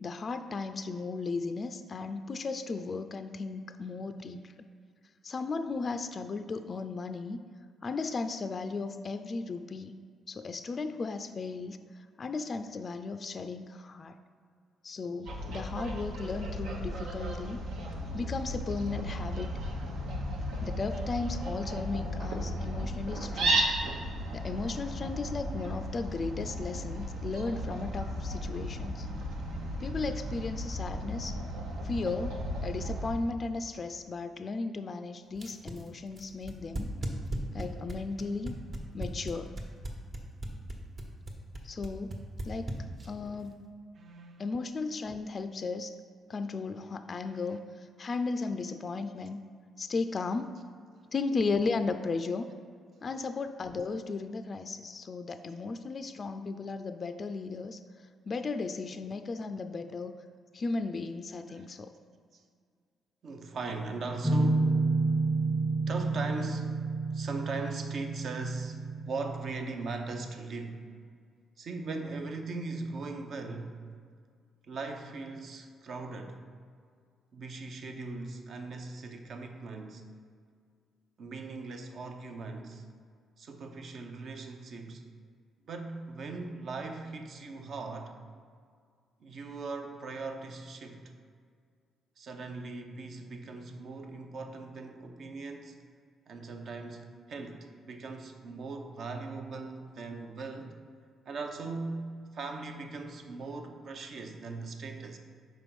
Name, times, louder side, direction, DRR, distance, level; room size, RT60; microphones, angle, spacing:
voice 1, 0.0-4.5 5.2-7.4 7.8-9.9 10.3-11.8 12.2-14.1 14.8-17.6 18.1-19.5 20.6-23.6 24.3-29.1 29.8-31.4 31.8-37.0 37.5-38.5 38.9-39.5 41.6-42.7 43.1-43.7 44.4-45.9 46.3-49.4 49.8-50.6 51.1-52.5 53.0-57.8 58.3-60.1 60.5-61.9, left 4 dB, 40° left, 9 dB, 0.3 m, -35 dB
Fowl, 15.3-33.1, equal, 85° right, 1.0 m, -35 dB
sound 1, 35.3-43.3, right 1 dB, 45° right, 1.1 m, -36 dB
voice 2, 44.0-44.4 61.5-61.7 62.3-62.4 63.2-64.8 65.9-66.8 67.1-70.9 71.6-73.8 74.7-76.4 77.3-80.0 81.2-82.8 83.4-85.1 85.7-88.2 89.2-91.1 92.2-95.8 96.3-100.8 101.2-105.2, right 3 dB, 60° right, 5 dB, 0.7 m, -39 dB
Guitar, 64.2-69.5, right 3 dB, 5° right, 0.7 m, -29 dB
5.2 x 4.5 x 6.1 m, 2.1 s
cardioid pair, 90°, 0 cm